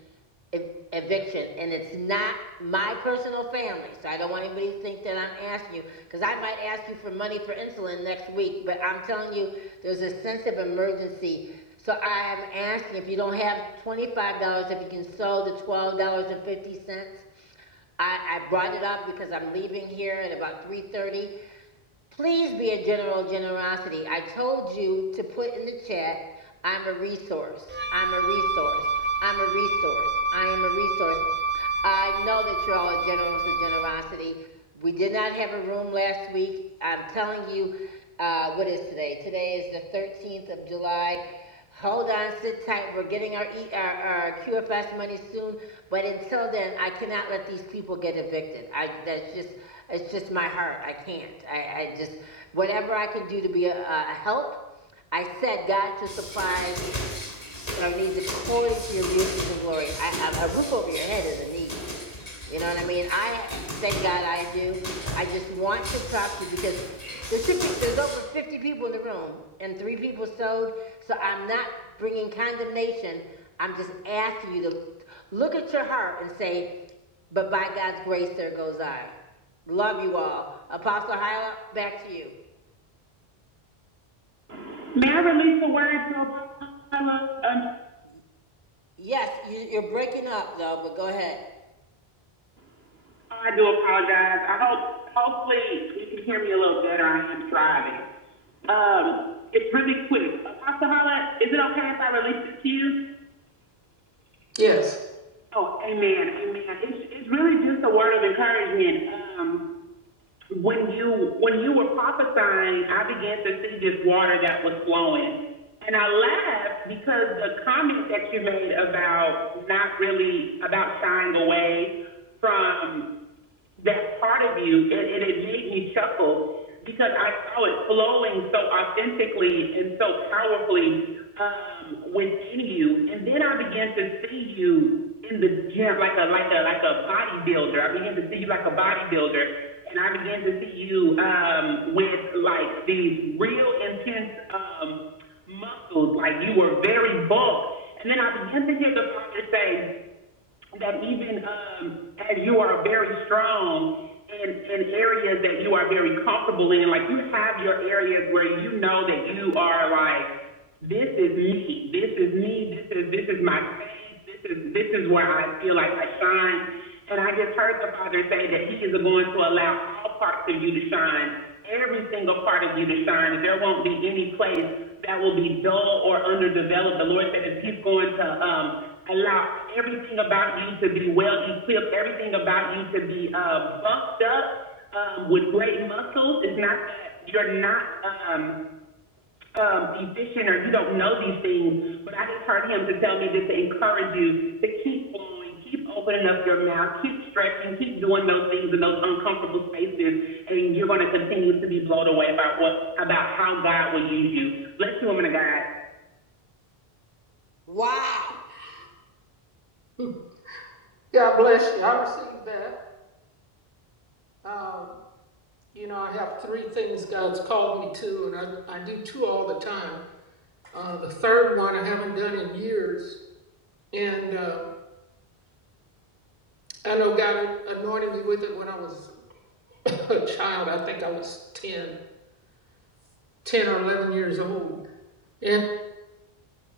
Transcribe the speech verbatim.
eviction, and it's not my personal family, so I don't want anybody to think that I'm asking you, because I might ask you for money for insulin next week, but I'm telling you there's a sense of emergency. So I am asking, if you don't have twenty-five dollars, if you can sow the twelve dollars and fifty cents. I, I brought it up because I'm leaving here at about three thirty. Please be a general generosity. I told you to put in the chat, I'm a resource, I'm a resource. I'm a resource. I am a resource. I know that you're all generals of generosity. We did not have a room last week. I'm telling you, uh, what is today? Today is the thirteenth of July. Hold on, sit tight. We're getting our, our, our Q F S money soon. But until then, I cannot let these people get evicted. I, that's just, it's just my heart. I can't. I, I just, whatever I can do to be a, a help, I said God to supply our needs according to your riches and glory. I have a roof over your head is a need. You know what I mean? I, thank God I do. I just want to talk to you because there's, there's over fifty people in the room and three people sowed. So I'm not bringing condemnation. I'm just asking you to look at your heart and say, but by God's grace, there goes I. Love you all. Apostle Hyla, back to you. May I release a word to Apostle Hyla? Um, yes, you, you're breaking up though, but go ahead. I do apologize. I hope, hopefully you can hear me a little better. I am driving. Um, it's really quick. Apostle Hyla, is it okay if I release it to you? Yes. Oh, amen, amen. It's, it's really just a word of encouragement. Um, when you when you were prophesying, I began to see this water that was flowing. And I laughed because the comment that you made about not really, about shying away from that part of you, and, and it made me chuckle because I saw it flowing so authentically and so powerfully um, within you. And then I began to see you in the gym like a like a like a bodybuilder. I began to see you like a bodybuilder, and I began to see you um, with like these real intense um, muscles, like you were very bulked. And then I began to hear the Father say that even um, as you are very strong in, in areas that you are very comfortable in, like you have your areas where you know that you are like, this is me, this is me, this is this is my space, this is this is where I feel like I shine. And I just heard the Father say that He is going to allow all parts of you to shine, every single part of you to shine. There won't be any place that will be dull or underdeveloped. The Lord said that He's going to um, allow everything about you to be well equipped, everything about you to be uh, buffed up um, with great muscles. It's not that you're not um, um, efficient or you don't know these things, but I just heard Him to tell me just to encourage you to keep flowing, keep opening up your mouth, keep stretching, keep doing those things in those uncomfortable spaces, and you're going to continue to be blown away about what about how God will use you. Bless you, woman of God. Wow. God bless you. I received that. Um, you know, I have three things God's called me to, and I, I do two all the time. Uh, the third one I haven't done in years, and uh, I know God anointed me with it when I was a child. I think I was ten, ten or eleven years old. And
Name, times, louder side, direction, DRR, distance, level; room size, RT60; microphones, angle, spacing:
voice 1, 0.9-17.1 18.0-21.6 22.2-28.9 29.2-31.2 31.5-34.3 34.7-54.4 55.1-56.8 57.8-61.8 62.5-64.8 65.1-67.0 67.3-71.7 72.0-73.2 73.6-74.8 75.1-76.6 77.3-79.1 79.7-80.4 80.7-82.3 88.1-88.2 89.0-91.4 207.7-208.4, right 1 dB, 45° right, 5 dB, 2.5 m, -28 dB
Wind instrument woodwind instrument, 27.7-34.0, right 3 dB, 10° right, 1.7 m, -26 dB
sound 1, 56.1-68.2, equal, 35° left, 6.5 m, -34 dB
voice 2, 84.5-87.7 93.3-98.0 98.6-99.2 99.5-103.0 105.5-109.6 110.5-115.3 115.8-121.9 122.4-123.0 123.8-126.4 126.8-131.0 131.4-134.9 135.2-139.5 139.9-145.0 145.5-147.6 148.0-149.9 150.7-153.9 154.3-160.2 160.8-171.3 171.6-174.7 175.0-178.7 179.1-184.5 184.9-188.6 189.5-194.3 194.8-204.5 204.8-205.6, right 2 dB, 75° right, 5 dB, 4.2 m, -23 dB
voice 3, 104.5-105.0 208.6-208.9 210.0-210.1 210.5-210.7 211.1-212.7 214.4-214.9 215.7-220.0 220.7-223.2 223.9-224.6 226.8-229.0 229.9-231.4 231.6-231.9 233.5-234.8 235.4-235.6, right 1 dB, 60° right, 4 dB, 5.4 m, -25 dB
26.5 x 17.5 x 9.9 m, 0.99 s
omnidirectional pair, 1.0 m